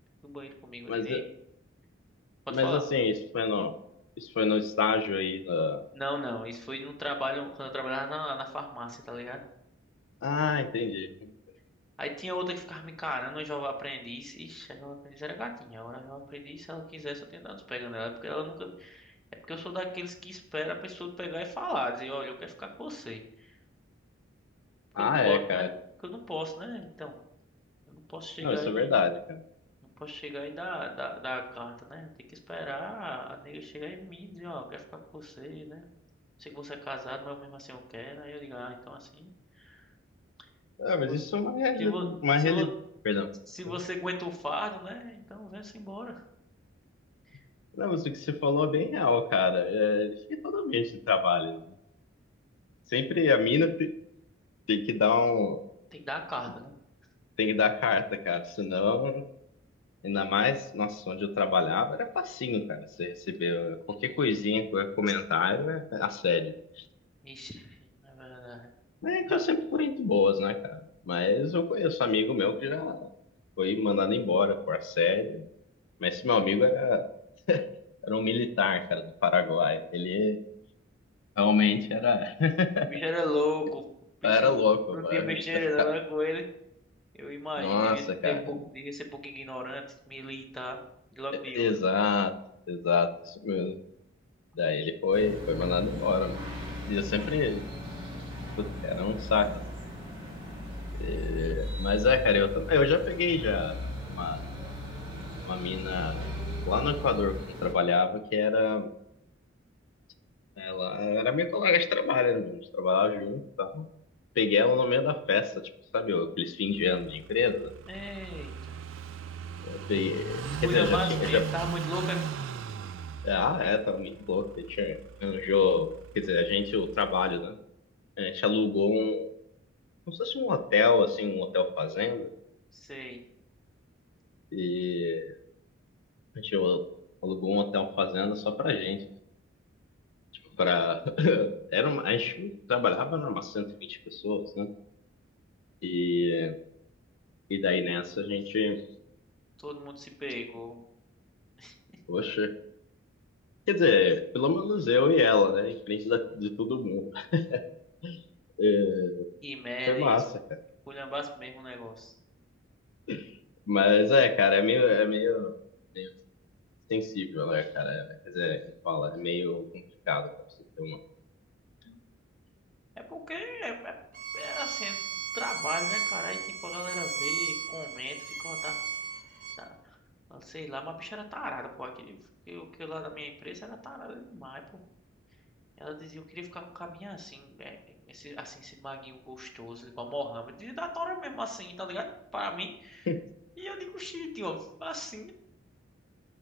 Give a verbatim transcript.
no banheiro comigo Mas, ali. é- Pode mas falar. assim, isso foi no, isso foi no estágio aí da. Não, não, isso foi no trabalho, quando eu trabalhava na, na farmácia, tá ligado? Ah, entendi. Aí tinha outra que ficava me encarando, a jovem aprendiz. Ixi, a jovem aprendiz era gatinha. Agora a jovem aprendiz, se ela quisesse, eu tinha dado os pegando nela. Porque ela nunca. É porque eu sou daqueles que espera a pessoa pegar e falar. Dizer, olha, eu quero ficar com você. Porque eu não Ah, é, posso, né? cara. Porque eu não posso, né? Então, eu não posso Não, chegar isso é e. verdade, cara. Não posso chegar e dar, dar, dar a carta, né? Tem que esperar a nega chegar em mim e dizer, ó, eu quero ficar com você, né? Sei que você é casado, mas mesmo assim eu quero. Aí eu digo, ah, então assim. Ah, mas isso é uma Se, realidade. vo, Uma se, realidade. vo, Perdão. se você aguenta o fardo, né? Então vem-se embora. Não, mas o que você falou é bem real, cara. É, acho que todo ambiente de trabalho, né? Sempre a mina te- tem que dar um. Tem que dar a carta, né? Tem que dar carta, cara. Senão, ainda mais, nossa, onde eu trabalhava era facinho, cara. Você recebeu qualquer coisinha, qualquer comentário, é a sério. Ixi, é verdade. É que eu sempre fui muito boas, né, cara? Mas eu conheço um amigo meu que já foi mandado embora por assédio. Mas esse meu amigo era, era um militar, cara, do Paraguai. Ele realmente era, O bicho era louco. O era bicho louco, não tinha mano. besteira não, é com ele. Eu imagino, devia Nossa, ser cara. pouco, devia ser um pouco ignorante, militar, e logo de outro. Exato, exato, isso mesmo. Daí ele foi, foi mandado embora, mano. E eu sempre, putz, era um saco. É, mas é, cara, eu também, eu já peguei já uma, uma mina lá no Equador que eu trabalhava, que era, ela era minha colega de trabalho, né? A gente trabalhava junto e tal. Peguei ela no meio da festa, tipo, sabe, aqueles fins de ano de empresa. Eita, Eu peguei, quer dizer, coisa eu já mais tinha, feia, já, tava muito louca. ah, é, tava muito louco, a gente arranjou, quer dizer, a gente, o trabalho, né? A gente alugou um, como se fosse um hotel, assim, um hotel fazenda, Sei. e a gente alugou um hotel fazenda só pra gente. Tipo, pra. Era uma... A gente trabalhava numas cento e vinte pessoas, né? E, e daí nessa a gente. Todo mundo se pegou. Poxa. Quer dizer, pelo menos eu e ela, né? Em frente da- de todo mundo. É, E foi merda, massa, cara. culhambaço mesmo o negócio. Mas é, cara, é meio, é meio, meio sensível, né, cara? É, Quer dizer, como fala, é meio complicado pra você ter uma. É porque é, é- é assim, é trabalho, né, cara? Aí tipo, a galera vê, comenta, fica, ó, tá, tá, sei lá, mas a bicha era tarada, pô, aquele, eu, que lá da minha empresa era tarada demais, pô. Ela dizia, eu queria ficar com o cabinho assim, é, esse, assim, esse maguinho gostoso, igual Mohamed. Dizia da tora mesmo assim, tá ligado? Para mim. E eu digo, shit, ó, assim,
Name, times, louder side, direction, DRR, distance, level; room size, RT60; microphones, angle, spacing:
voice 1, 0.2-1.2 2.5-2.8 5.9-9.4 12.0-19.1 19.5-23.2 24.9-25.7 26.0-27.2 27.9-28.9 30.0-32.1 32.5-34.8 35.1-35.9 36.4-39.3 39.6-39.7 41.0-41.3 41.8-42.1 42.4-42.7 43.5-46.2 55.9-56.7 67.2-67.8 68.0-68.7 69.3-69.4 81.6-81.7 82.9-83.8 84.2-84.6 84.9-86.5 87.2-90.8 91.1-91.7 117.9-118.8 120.4-122.3 132.7-133.2 149.6-150.8 151.6-151.7 159.4-160.1 160.9-162.1 173.0-173.9 174.3-175.0 175.3-178.7 179.6-179.7 180.3-182.2 182.5-184.6 185.8-187.8 188.1-192.1 192.3-193.1 193.6-195.3, left 1 dB, ahead, 1 dB, 0.9 m, -37 dB
voice 2, 0.9-1.3 2.5-3.8 4.2-5.8 10.2-11.3 25.0-25.7 28.4-29.4 40.8-42.7 43.0-43.3 43.6-43.7 47.7-51.6 52.9-53.9 54.7-55.6 57.4-59.2 60.0-66.5 69.0-70.8 71.1-73.1 73.6-75.5 76.0-77.1 77.5-77.7 78.0-80.4 81.4-82.9 84.2-85.3 85.8-85.9 87.6-88.4 91.5-92.4 92.7-93.8 94.6-96.4 96.9-97.6 98.6-99.6 101.0-103.8 104.1-104.4 105.4-106.3 106.7-108.9 110.6-113.9 114.4-115.6 115.9-117.7 119.6-121.4 123.2-127.6 128.2-129.3 130.1-132.3 134.5-135.3 136.4-136.8 137.2-139.0 140.6-144.7 145.8-146.6 147.5-148.8 152.1-152.5 153.7-157.7 158.0-158.2 158.6-159.3 159.9-160.4 163.1-163.2 163.7-165.5 166.0-166.1 166.9-169.7 170.1-170.3 170.8-171.0 171.9-172.0 193.1-193.2, left 5 dB, 85° left, 12 dB, 0.4 m, -27 dB
sound 1, 95.1-107.7, left 1 dB, 25° right, 1.6 m, -37 dB
Car passing by / Idling, 116.7-127.4, right 7 dB, 85° right, 0.4 m, -38 dB
Bowed string instrument, 174.1-179.6, right 6 dB, 45° right, 1.2 m, -34 dB
7.3 x 4.8 x 4.4 m, 0.75 s
head